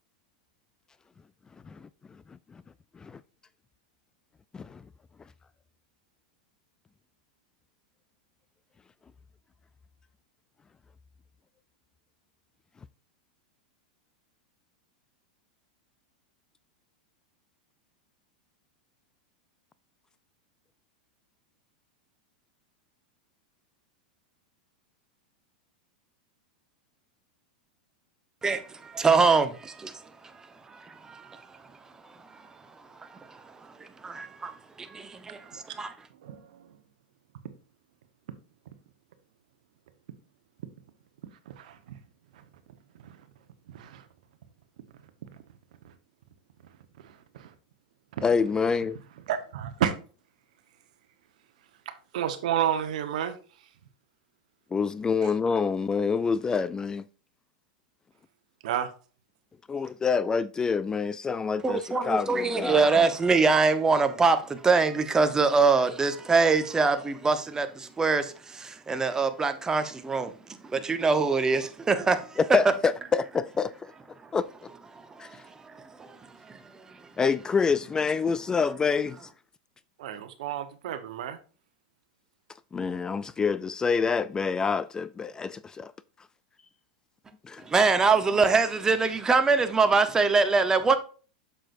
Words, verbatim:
Tom. Hey, man. What's going on in here, man? What's going on, man? Who was that, man? Huh? Who was that right there, man? Sound like that Chicago guy. Yeah, that's me. I ain't want to pop the thing because of uh, this page I be busting at the squares in the uh, Black Conscious room. But you know who it is. Hey, Chris, man, what's up, babe? Hey, what's going on with the paper, man? Man, I'm scared to say that, babe. I, man, I was a little hesitant. You come in this mother, I say, let, let, let, what?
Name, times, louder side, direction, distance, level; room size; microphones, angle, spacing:
voice 1, 28.4-29.9 30.7-31.2 33.8-34.5 34.8-35.9 61.6-70.3 70.7-72.3 76.0-76.1 87.7-91.0, right 4 dB, 15° right, 0.9 m, -24 dB
voice 2, 36.2-36.7 41.5-41.8 43.0-43.2 43.7-44.0 47.0-47.5 48.2-48.3 49.3-49.9 51.8-53.4 55.2-55.3 58.6-58.9 80.0-81.4, right 10 dB, 70° right, 1.1 m, -31 dB
voice 3, 48.2-49.0 54.7-57.0 59.7-63.1 72.4-73.9 74.3-74.7 75.2-75.3 77.2-79.2 82.7-85.9 87.4-87.6, left 5 dB, 15° left, 0.3 m, -27 dB
7.5 x 6.9 x 2.6 m
hypercardioid pair, 110°, 4 cm